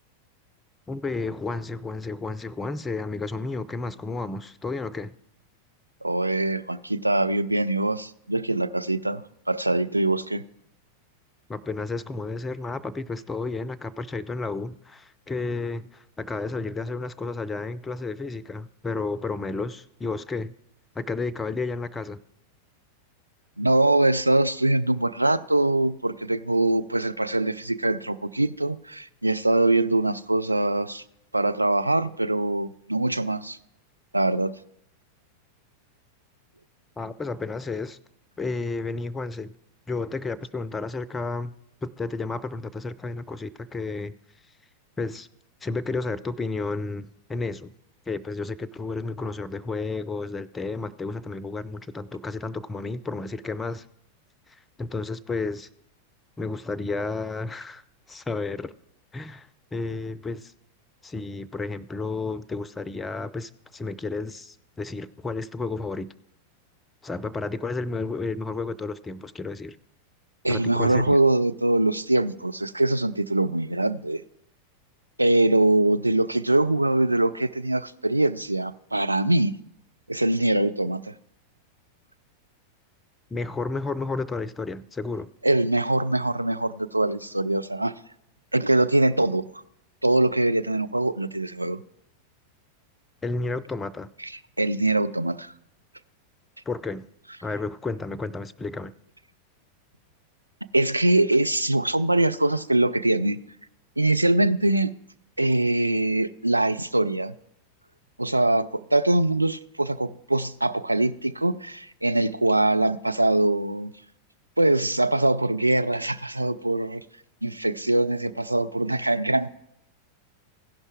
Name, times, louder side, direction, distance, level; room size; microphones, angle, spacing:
voice 1, 0.9-5.1 11.5-20.5 20.9-22.2 37.0-38.0 38.4-39.6 39.9-41.5 41.8-44.1 45.0-45.3 45.6-47.7 48.1-53.9 54.5-55.7 56.4-58.7 59.1-60.5 61.0-66.1 67.0-69.8 70.5-71.2 83.3-85.3 93.2-94.1 96.7-97.1 97.4-98.9, left 3 dB, 15° left, 0.4 m, -32 dB
voice 2, 6.0-9.2 9.5-10.4 23.6-31.0 31.3-33.6 34.1-34.6 70.4-74.2 75.2-79.6 80.1-81.1 85.4-88.0 88.5-89.6 90.0-91.8 94.6-95.5 100.7-103.4 104.0-104.9 105.4-107.3 108.2-113.9 114.6-117.0 117.4-119.5, right 2 dB, 85° right, 0.3 m, -23 dB
15.5 x 5.5 x 4.6 m
figure-of-eight pair, 90°, 0 cm